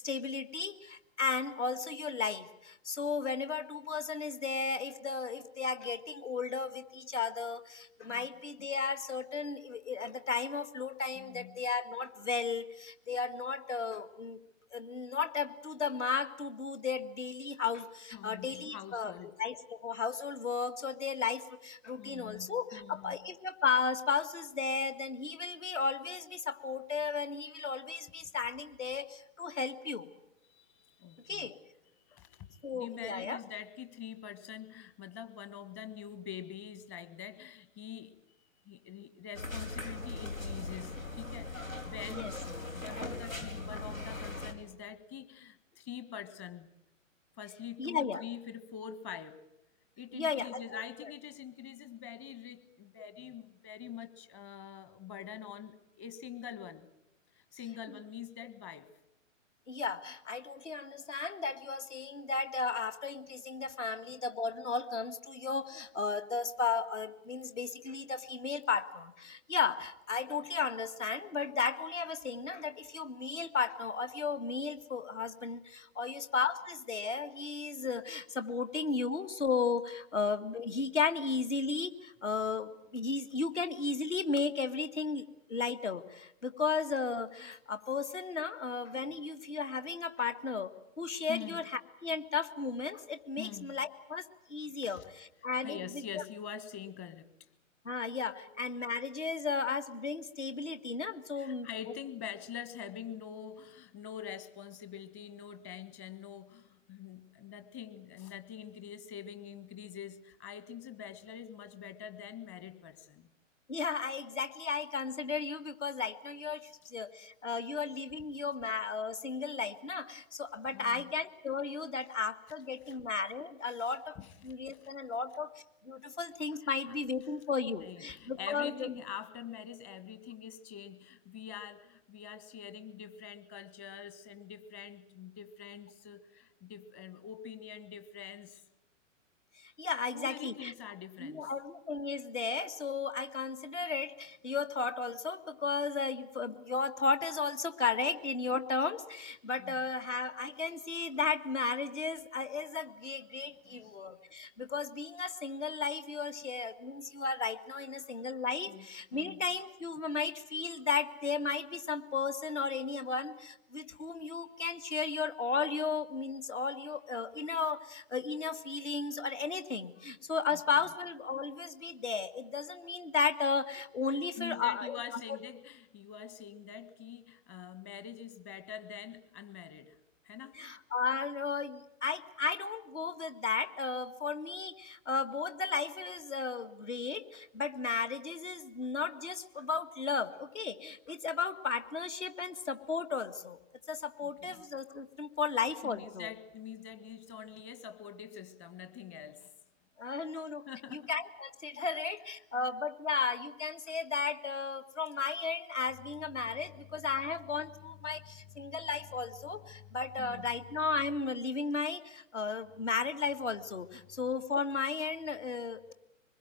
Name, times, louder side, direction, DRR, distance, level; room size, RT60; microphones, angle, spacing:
voice 1, 0.0-14.4 14.7-30.1 31.3-31.6 32.6-33.4 42.1-42.3 47.8-48.2 50.1-50.8 59.7-90.7 91.0-96.2 97.9-101.7 113.7-124.2 124.4-125.5 125.8-128.9 139.6-140.7 141.2-175.0 180.6-193.6 193.9-196.3 200.0-200.6 200.9-215.9, left 5 dB, 60° left, 10 dB, 2.0 m, -34 dB
voice 2, 11.1-11.6 18.1-19.4 21.9-23.2 30.5-31.5 32.1-38.1 38.6-46.7 47.4-49.4 50.0-56.9 57.3-58.9 91.3-91.6 93.4-93.8 94.8-95.1 95.6-97.3 98.3-98.7 101.4-113.3 120.7-121.1 123.8-124.5 124.8-124.9 126.6-127.0 127.7-138.6 140.1-141.5 149.6-149.8 153.5-153.9 158.7-158.9 159.1-159.4 170.5-170.6 174.1-180.0 180.2-180.6 194.2-194.6 195.8-199.5 200.7-201.1 201.8-201.9 202.5-202.7 208.1-208.2 208.6-208.7 209.7-210.5, left 9 dB, 25° left, 9 dB, 1.5 m, -45 dB
sound 1, 39.3-44.5, left 2 dB, 90° left, 4.2 m, -39 dB
24.5 x 21.0 x 9.1 m, 0.87 s
figure-of-eight pair, 130°, 39 cm